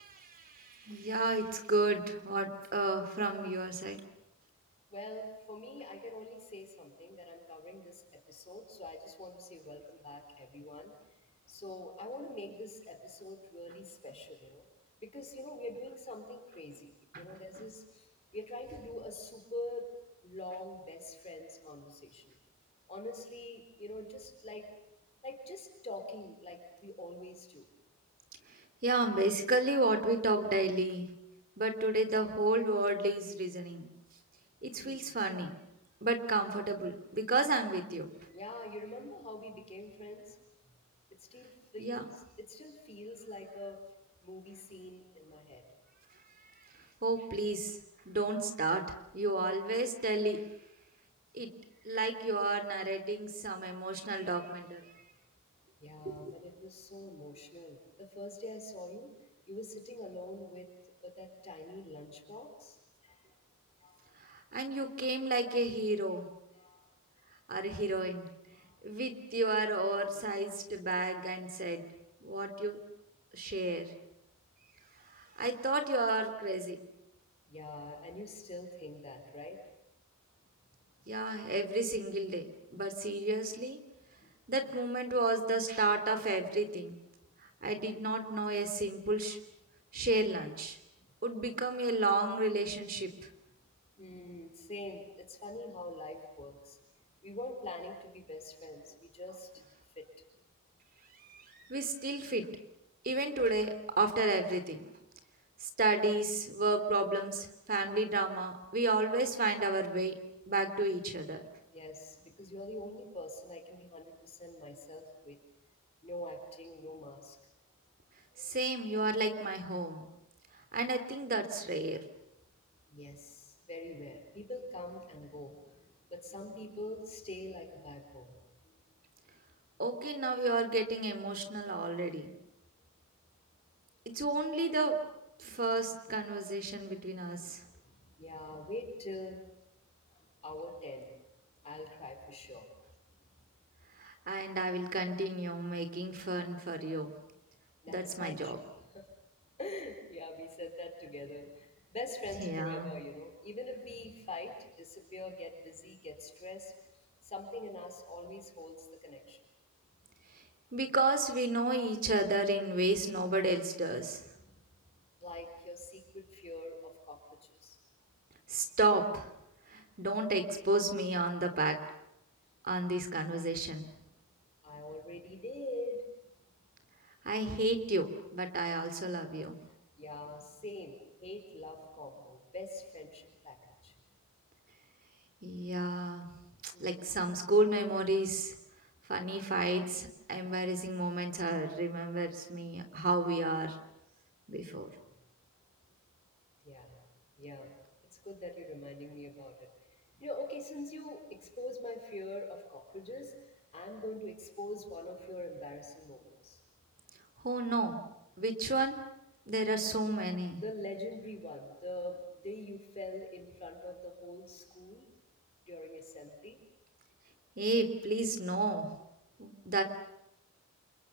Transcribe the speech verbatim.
Yeah, it's good. What uh, from your side? Well, for me, I can only say something that I'm covering this episode. So I just want to say welcome back, everyone. So I want to make this episode really special, you know, because, you know, we are doing something crazy. You know, there's this, we are trying to do a super long best friends conversation. Honestly, you know, just like, like just talking like we always do. Yeah, basically what we talk daily, but today the whole world is listening. It feels funny, but comfortable because I'm with you. Yeah, you remember how we became friends? It still Yeah. feels it still feels like a movie scene in my head. Oh, please don't start. You always tell it it like you are narrating some emotional documentary. Yeah, but it was so emotional. The first day I saw you, you were sitting alone with uh, that tiny lunchbox. And you came like a hero or heroine with your oversized bag and said, what you share. I thought you are crazy. Yeah, and you still think that, right? Yeah, every single day. But seriously, that moment was the start of everything. I did not know a simple sh- share lunch would become a long relationship. Hmm, same. It's funny how life works. We weren't planning to be best friends. We just fit. We still fit, even today, after everything. Studies, work problems, family drama, we always find our way back to each other. Yes, because you're the only person I can be one hundred percent myself with. No acting, no mask. Same, you are like my home. And I think that's rare. Yes, very rare. People come and go, but some people stay like a backbone. Okay, now you are getting emotional already. It's only the first conversation between us. Yeah, wait till hour ten. I'll cry for sure. And I will continue making fun for you. That's That's my my job. job. Yeah, we said that together. Best friends forever, Yeah. you know. Even if we fight, disappear, get busy, get stressed, something in us always holds the connection. Because we know each other in ways nobody else does. Like your secret fear of cockroaches. Stop. Don't expose me on the back on this conversation. I already did. I hate you, but I also love you. Yeah, same. Hate love combo. Best friendship package. Yeah, like some school memories, funny fights, embarrassing moments are remembers me how we are before. Yeah, yeah. It's good that you're reminding me about it. You know, okay, since you exposed my fear of cockroaches, I'm going to expose one of your embarrassing moments. Oh no, which one? There are so The many. legendary one, the day you fell in front of the whole school during assembly. Hey, please no. That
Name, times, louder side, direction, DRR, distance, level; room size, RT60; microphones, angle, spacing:
voice 1, 0.0-4.0 17.1-17.2 28.8-31.1 31.6-33.9 34.6-35.5 36.0-38.1 41.8-42.0 47.0-47.8 48.0-48.8 49.1-50.4 51.3-51.5 51.8-54.8 56.0-56.3 64.3-66.3 67.5-68.3 68.8-71.8 72.2-72.8 73.3-73.9 75.4-76.8 81.1-82.5 82.7-83.8 84.5-87.0 87.6-89.4 89.9-90.8 91.2-93.1 101.3-102.5 103.0-104.8 105.8-110.1 110.5-111.4 118.4-120.1 120.7-122.0 129.8-132.3 134.1-134.9 135.4-137.6 144.0-147.1 147.9-148.6 152.4-152.9 160.7-164.2 168.5-169.3 169.7-171.8 172.6-173.9 177.2-178.1 178.3-179.6 185.4-186.3 186.6-188.5 189.1-193.8 194.5-194.9 207.4-208.0 208.4-209.0 209.5-210.6 217.6-218.9 219.4-219.8, right 2 dB, 40° right, 9 dB, 3.2 m, -32 dB
voice 2, 4.9-8.0 8.3-10.9 11.5-14.6 15.0-18.1 18.3-19.9 20.2-22.4 22.9-24.7 25.2-27.7 34.8-35.1 38.3-40.4 41.3-43.8 44.2-45.6 55.8-59.1 59.5-60.7 61.0-62.8 63.0-63.2 63.8-64.1 66.6-66.9 68.5-68.8 77.5-79.6 84.2-84.3 94.0-96.8 97.2-99.5 100.0-100.1 111.7-115.4 116.0-117.4 122.9-125.7 126.1-128.3 128.7-128.8 137.5-137.6 138.2-139.4 140.4-141.1 141.6-142.7 147.8-148.5 148.9-149.1 149.6-156.7 157.3-159.4 165.2-167.8 174.6-176.1 180.0-183.9 186.7-187.1 194.7-194.9 196.6-197.0 197.4-197.8 198.2-199.7 200.1-206.6 210.6-215.0 215.7-216.6, left 1 dB, 30° left, 4 dB, 4.0 m, -45 dB
29.0 x 28.5 x 7.0 m, 0.82 s
head